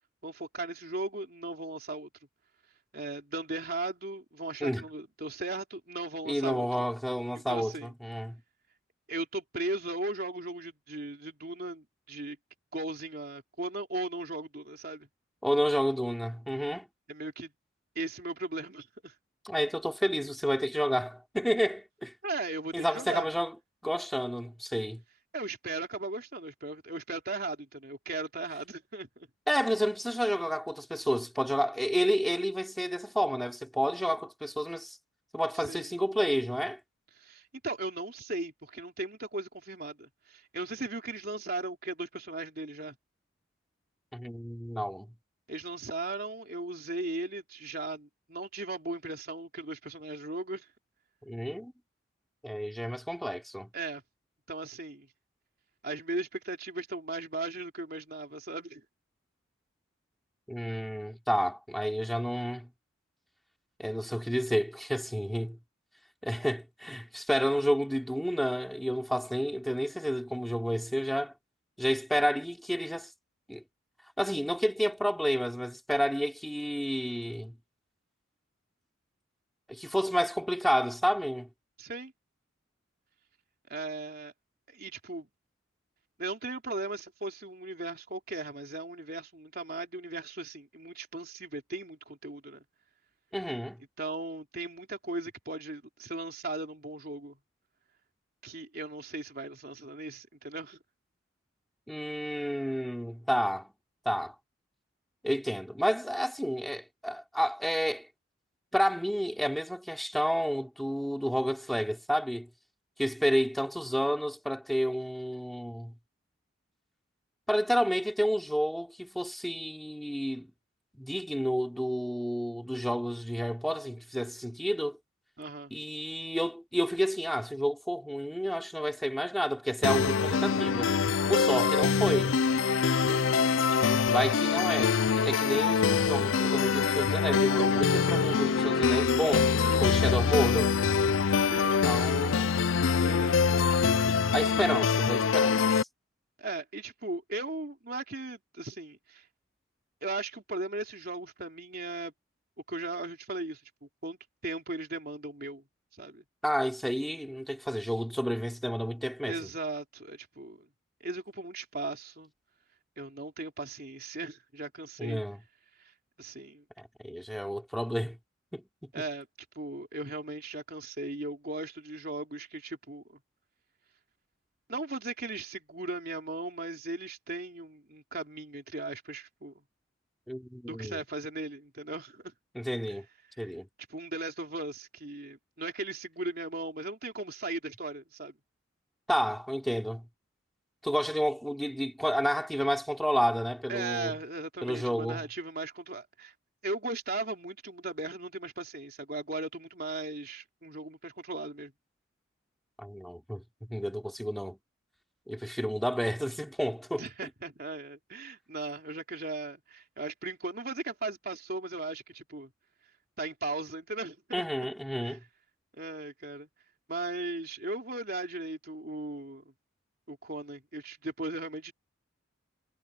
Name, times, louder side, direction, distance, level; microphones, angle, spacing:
voice 1, 0.2-2.1 2.9-6.7 7.3-7.9 9.1-12.4 12.7-15.1 17.1-17.5 18.0-19.1 22.2-23.3 25.3-29.3 35.6-35.9 37.2-43.0 45.5-50.7 53.7-54.0 54.5-55.1 55.8-58.8 81.8-82.1 83.7-84.3 84.7-85.3 86.2-92.6 94.0-97.4 98.4-100.8 125.4-125.7 132.9-133.3 141.4-142.2 143.0-143.4 146.4-149.2 150.0-152.1 152.7-153.6 154.0-155.6 156.0-156.2 159.2-160.7 161.0-162.3 163.0-165.2 166.2-166.6 168.9-169.3 169.6-173.0 174.7-179.5 180.7-182.3 183.9-188.3 193.7-196.3 196.6-201.7 206.9-212.5 213.2-214.4 215.0-215.2 215.8-216.5 216.9-219.4 220.1-221.7, right 2 dB, 50° right, 3.6 m, -37 dB
voice 2, 6.2-8.4 15.4-16.9 19.4-22.1 22.7-23.5 23.8-25.0 29.5-35.0 35.3-36.8 44.1-45.1 51.2-51.7 52.4-53.7 60.5-62.7 63.8-65.6 66.2-71.3 71.8-73.1 73.5-73.6 74.2-77.6 79.7-81.5 93.3-93.8 101.9-103.7 104.0-104.3 105.2-108.1 108.7-112.5 113.0-115.9 117.5-120.5 120.9-125.0 125.7-130.9 131.3-132.3 133.8-139.5 139.8-140.8 141.8-142.6 144.3-145.9 156.4-159.5 165.0-165.4 166.8-168.2 168.5-168.6 180.3-181.0 182.5-183.0 183.4-183.7 189.1-190.0 190.8-194.1 194.6-195.2 202.8-203.4 203.7-204.6 205.3-207.0 214.3-215.2, equal, ahead, 3.2 m, -30 dB
sound 1, 129.8-145.8, left 6 dB, 85° left, 0.5 m, -25 dB
head